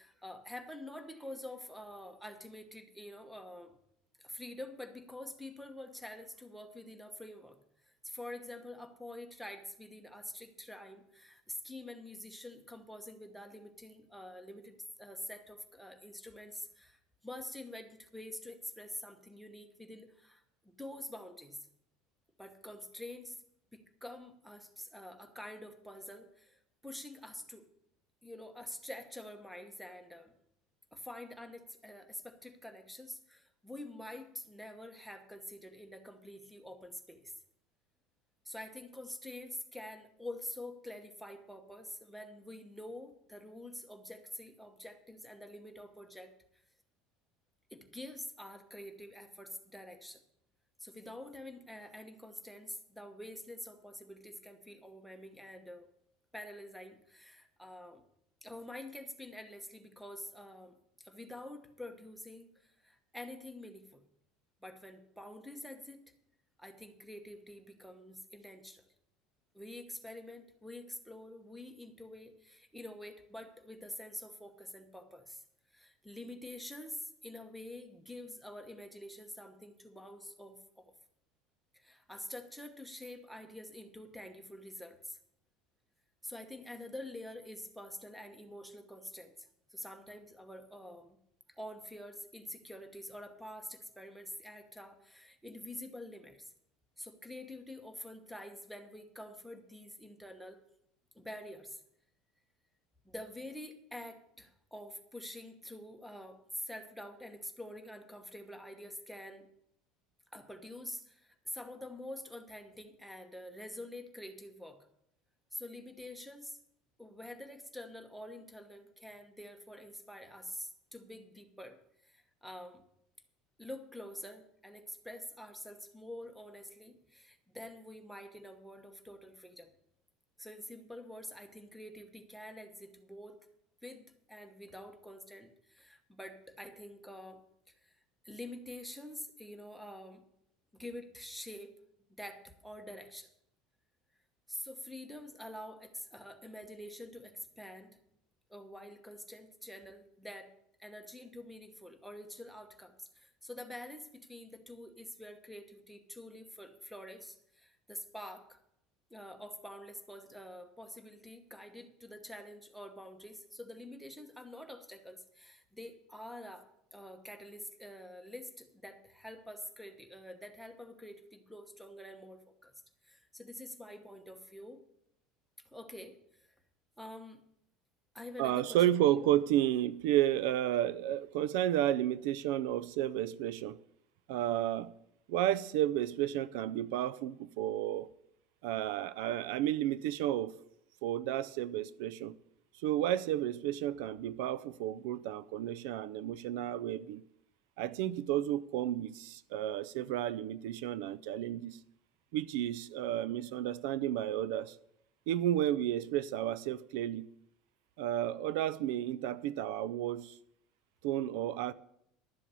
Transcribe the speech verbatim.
uh, happened not because of uh, ultimated, you know, uh, freedom, but because people were challenged to work within a framework. For example, a poet writes within a strict rhyme scheme, and musician composing with a limiting, uh, limited uh, set of uh, instruments must invent ways to express something unique within those boundaries. But constraints become us uh, a kind of puzzle, pushing us to, you know, uh, stretch our minds and uh, find unexpected connections we might never have considered in a completely open space. So I think constraints can also clarify purpose when we know the rules, objecti- objectives, and the limit of project. It gives our creative efforts direction. So without having uh, any constraints, the vastness of possibilities can feel overwhelming and uh, paralyzing. Uh, our mind can spin endlessly because uh, without producing anything meaningful. But when boundaries exist, I think creativity becomes intentional. We experiment, we explore, we innovate, innovate, but with a sense of focus and purpose. Limitations, in a way, gives our imagination something to bounce off of, a structure to shape ideas into tangible results. So I think another layer is personal and emotional constraints. So sometimes our um, own fears, insecurities, or our past experiments act uh, invisible limits. So creativity often thrives when we comfort these internal barriers. The very act of pushing through uh, self doubt and exploring uncomfortable ideas can uh, produce some of the most authentic and uh, resonate creative work. So, limitations, whether external or internal, can therefore inspire us to dig deeper, um, look closer, and express ourselves more honestly than we might in a world of total freedom. So, in simple words, I think creativity can exist both with and without constant, but I think uh, limitations, you know, um, give it shape, depth, or direction. So, freedoms allow ex- uh, imagination to expand, uh, while constraints channel that energy into meaningful, original outcomes. So, the balance between the two is where creativity truly fl- flourishes. The spark uh, of boundless pos- uh, possibility guided to the challenge or boundaries. So, the limitations are not obstacles, they are a, uh catalyst uh, list that help us creati- uh, that help our creativity grow stronger and more focused. So this is my point of view. Okay. Um, I have another Uh, sorry question for for you. quoting. Play, uh, uh, concerning that limitation of self-expression. Uh, while self-expression can be powerful for, uh, I, I mean, limitation of for that self-expression. So while self-expression can be powerful for growth and connection and emotional well-being, I think it also comes with uh, several limitations and challenges, which is uh, misunderstanding by others. Even when we express ourselves clearly, uh, others may interpret our words, tone, or act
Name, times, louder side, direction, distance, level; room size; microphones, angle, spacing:
voice 1, 0.0-3.8 4.2-7.6 8.0-21.6 22.4-23.4 23.7-27.6 28.2-30.3 30.9-37.3 38.4-46.6 47.7-50.2 50.8-55.9 56.3-58.0 58.4-64.0 64.6-66.0 66.6-68.8 69.5-75.4 75.7-80.9 81.7-85.2 86.2-91.2 91.5-96.5 97.0-100.6 101.1-101.8 103.0-109.5 110.3-114.9 115.5-116.6 117.0-122.8 123.6-129.7 130.4-133.4 133.8-137.4 137.7-138.0 138.2-140.2 140.7-141.7 142.1-143.3 144.5-148.0 148.5-150.5 150.8-158.6 159.1-172.7 173.0-174.8 175.7-176.5 177.0-177.4 178.1-178.9, left 1 dB, ahead, 1.0 m, -47 dB
voice 2, 178.4-183.8 184.3-185.0 185.3-188.1 188.6-190.6 191.0-192.4 192.8-197.2 197.8-201.8 202.3-204.8 205.3-207.3 208.0-210.4 211.0-211.7, right 12 dB, 75° right, 0.4 m, -32 dB
12.5 x 7.4 x 6.9 m
cardioid pair, 160°, 0 cm